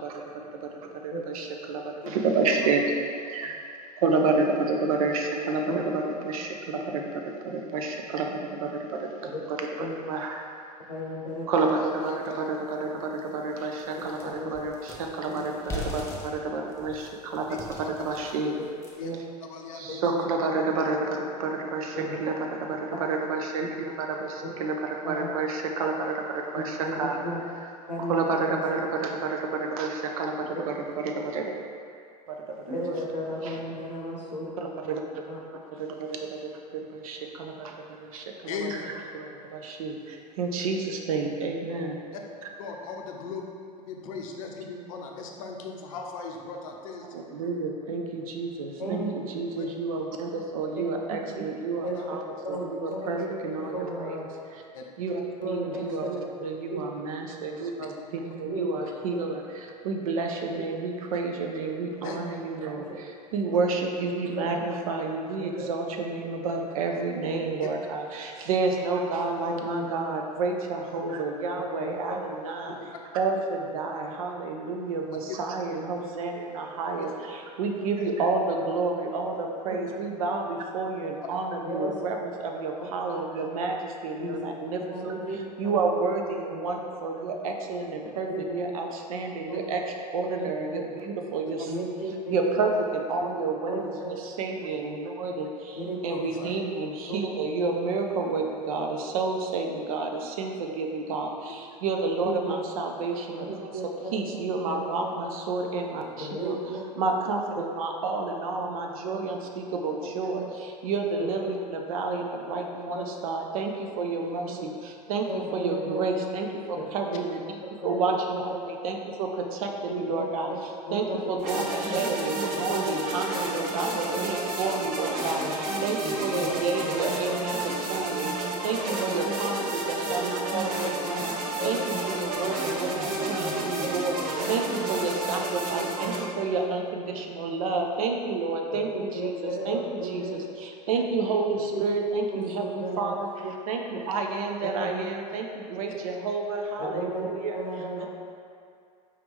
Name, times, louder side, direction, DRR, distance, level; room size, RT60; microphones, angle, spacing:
voice 1, 0.0-2.9 3.3-3.6 4.0-10.4 11.5-18.6 19.1-19.3 19.7-31.5 32.3-33.1 33.4-33.6 34.6-35.2 35.7-42.0 42.4-42.5 47.1-54.2 54.5-54.6 55.0-91.8 92.3-103.5 103.7-148.1, right 3 dB, 60° right, 2 dB, 0.5 m, -30 dB
voice 2, 10.9-11.5 14.2-14.5 15.3-15.4 19.0-19.2 21.9-22.2 24.4-24.5 25.0-25.3 26.5-26.6 26.9-27.4 27.9-28.6 32.7-34.5 35.3-35.4 41.7-41.9 48.8-49.1 51.3-51.4 51.8-52.0 52.4-53.3 53.6-54.3 55.1-56.2 56.7-56.8 58.4-58.9 60.2-60.3 62.8-62.9 63.8-63.9 64.4-64.5 69.5-69.9 71.8-71.9 81.6-81.9 84.2-84.4 84.9-85.4 88.3-88.6 89.5-89.6 90.4-90.8 91.7-92.3 93.6-93.8 95.8-96.0 97.1-97.2 102.2-102.5 103.4-103.8 104.7-105.1 106.2-106.8 108.6-108.7 109.0-109.2 110.3-110.5 111.2-111.5 112.1-112.2 112.9-113.0 114.5-114.7 115.3-116.3 116.7-116.8 117.1-117.2 117.8-118.4 119.9-120.6 120.9-121.2 121.7-121.8 122.5-122.9 124.1-124.2 125.4-125.5 126.3-126.6 127.0-127.4 128.4-128.5 129.0-129.2 130.8-130.9 131.6-131.8 133.2-133.9 135.7-136.1 138.7-140.5 141.7-141.8 142.3-143.1 143.4-143.5 144.8-145.0 146.8-148.1, right 1 dB, 90° left, -3 dB, 0.7 m, -34 dB
voice 3, 12.0-12.4 17.5-17.6 19.0-19.1 19.4-20.3 38.5-38.8 42.1-42.2 42.6-43.4 43.9-47.1 49.6-49.7 51.9-52.1 54.7-54.9 57.8-57.9 62.0-62.2 63.7-63.8 67.6-67.7 75.1-75.2 78.0-78.1 96.1-96.5 110.0-110.1 126.3-126.4, left 5 dB, 55° left, 1 dB, 0.6 m, -38 dB
sound 1, 12.1-12.2 12.7-12.8 13.1-19.2, left 1 dB, 15° left, 0.7 m, -40 dB
sound 2, 121.4-136.2, right 2 dB, 40° right, 0.9 m, -31 dB
4.7 x 2.9 x 3.4 m, 2.4 s
figure-of-eight pair, 85°, 21 cm